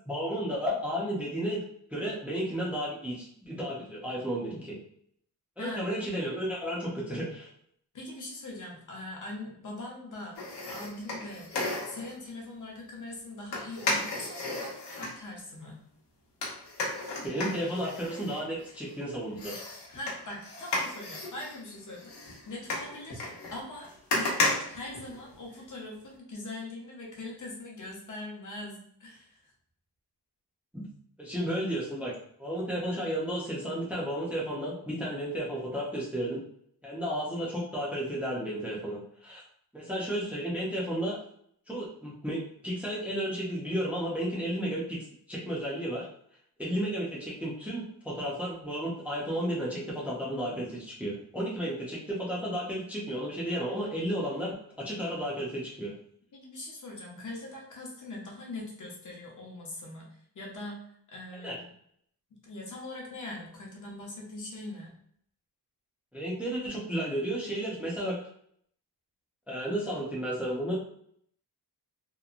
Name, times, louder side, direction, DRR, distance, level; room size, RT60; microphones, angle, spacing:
voice 1, 0.1-1.6 1.9-4.8 5.6-7.5 17.2-19.6 30.7-30.8 31.2-36.4 36.8-39.4 39.7-41.2 41.7-45.0 45.3-46.1 46.6-55.9 61.3-61.6 66.1-68.2 69.5-70.7, equal, 5° right, -5 dB, 0.5 m, -33 dB
voice 2, 5.6-5.9 7.9-10.4 10.7-11.5 11.9-15.8 19.9-23.2 23.5-29.4 56.3-60.8 61.1-61.7 62.3-64.9, left 2 dB, 50° left, -2 dB, 0.8 m, -42 dB
sound 1, 10.3-12.2 13.5-15.2 16.4-18.9 19.4-25.6 26.0-26.1, left 2 dB, 75° left, 0.8 m, -34 dB
2.9 x 2.1 x 2.4 m, 0.67 s
wide cardioid pair, 155°, 41 cm